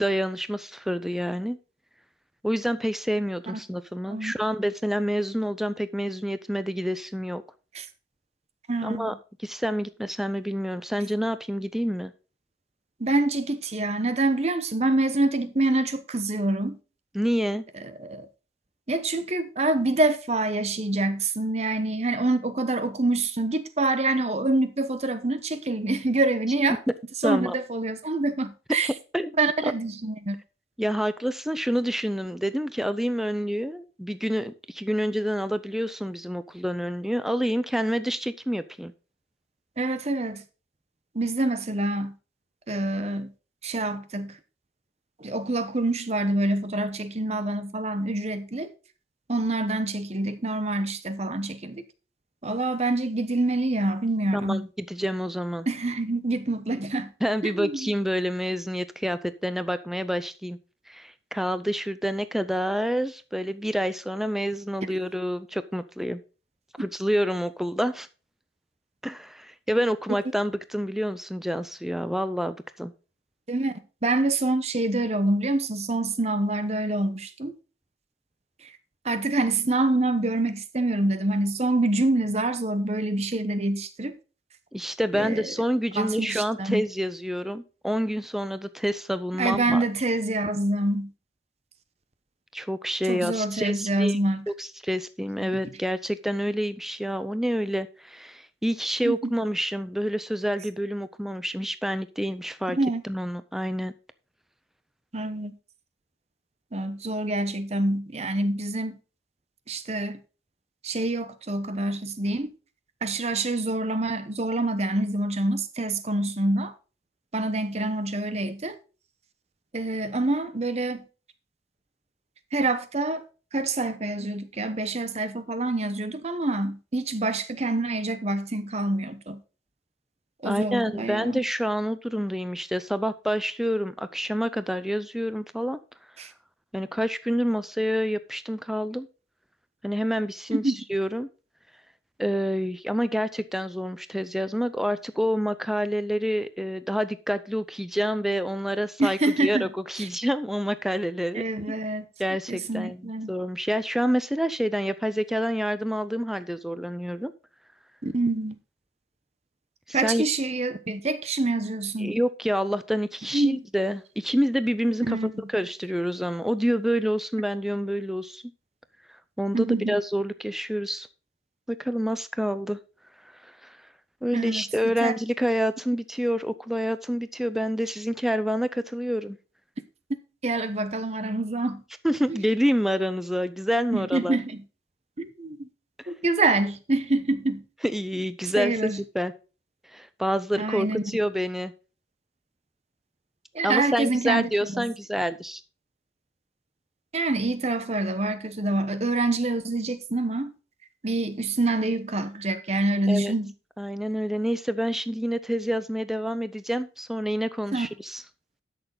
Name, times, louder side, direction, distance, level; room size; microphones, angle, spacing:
voice 1, 0.0-1.6 2.4-7.4 8.8-9.1 9.4-12.1 17.1-17.6 27.2-27.6 29.1-29.3 30.8-38.9 54.3-55.7 57.2-60.6 60.9-66.2 66.8-68.1 69.0-72.9 84.7-89.8 92.5-94.2 94.5-102.8 103.0-103.9 130.4-135.8 136.7-139.1 139.8-141.3 142.2-151.8 152.2-157.3 159.9-160.2 162.0-168.4 169.4-171.1 171.7-172.8 173.4-173.8 174.2-179.4 182.0-184.4 187.8-189.3 189.9-191.7 193.6-195.6 203.1-203.3 203.8-208.2, equal, ahead, 0.5 m, -28 dB
voice 2, 8.7-9.2 13.0-16.8 17.7-18.3 18.9-26.8 27.2-28.9 29.4-30.4 39.8-40.4 41.1-42.2 42.7-43.3 43.6-44.4 45.2-48.7 49.3-51.8 52.4-54.7 55.7-57.1 57.4-57.9 73.5-73.7 74.0-77.6 78.6-78.7 79.0-84.2 85.1-85.5 86.0-86.8 89.4-91.1 93.0-94.4 95.4-95.5 99.0-99.2 102.7-103.0 105.1-105.5 106.7-109.0 109.7-110.2 110.8-112.5 113.0-116.7 117.3-118.8 119.7-121.1 122.5-123.2 123.5-129.4 130.4-131.4 136.2-136.3 140.5-140.8 149.0-149.7 150.0-150.1 151.3-152.0 152.5-153.3 158.0-158.6 159.9-162.2 163.3-163.6 165.1-165.4 169.5-170.0 174.3-175.1 180.4-181.8 182.3-182.4 183.9-184.6 185.2-185.7 186.1-187.6 188.5-189.0 190.6-191.0 193.5-194.9 197.1-200.5 201.0-203.5 207.7-207.9, right 2 dB, 35° right, 0.9 m, -26 dB
12.0 x 6.6 x 3.9 m
head